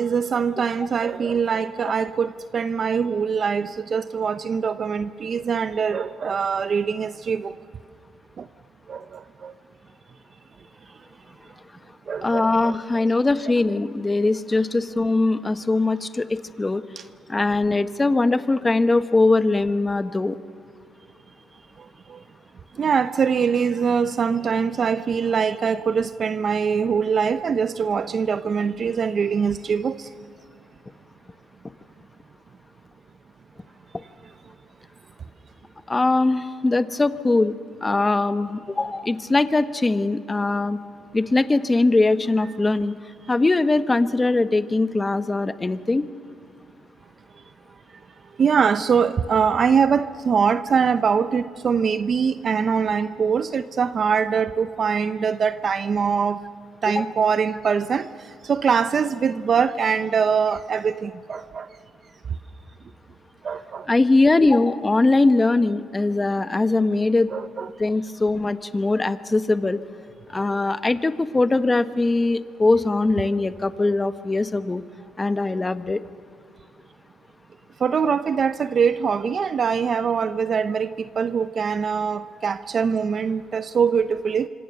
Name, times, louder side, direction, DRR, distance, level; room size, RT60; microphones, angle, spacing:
voice 1, 0.0-7.6 8.4-8.5 8.9-9.5 12.1-12.7 17.0-17.1 21.8-22.2 22.8-30.1 48.4-56.4 56.8-61.7 63.4-63.9 67.3-67.7 77.8-84.5, right 6 dB, 50° right, 12 dB, 0.7 m, -23 dB
voice 2, 12.2-16.8 17.3-20.4 35.9-37.5 37.8-40.8 41.1-43.0 43.3-46.1 56.9-57.1 63.9-67.3 67.8-69.8 70.3-74.8 75.2-76.0, left 2 dB, 20° left, 12 dB, 1.0 m, -21 dB
26.0 x 25.0 x 6.8 m, 2.4 s
cardioid pair, 90°, 0 cm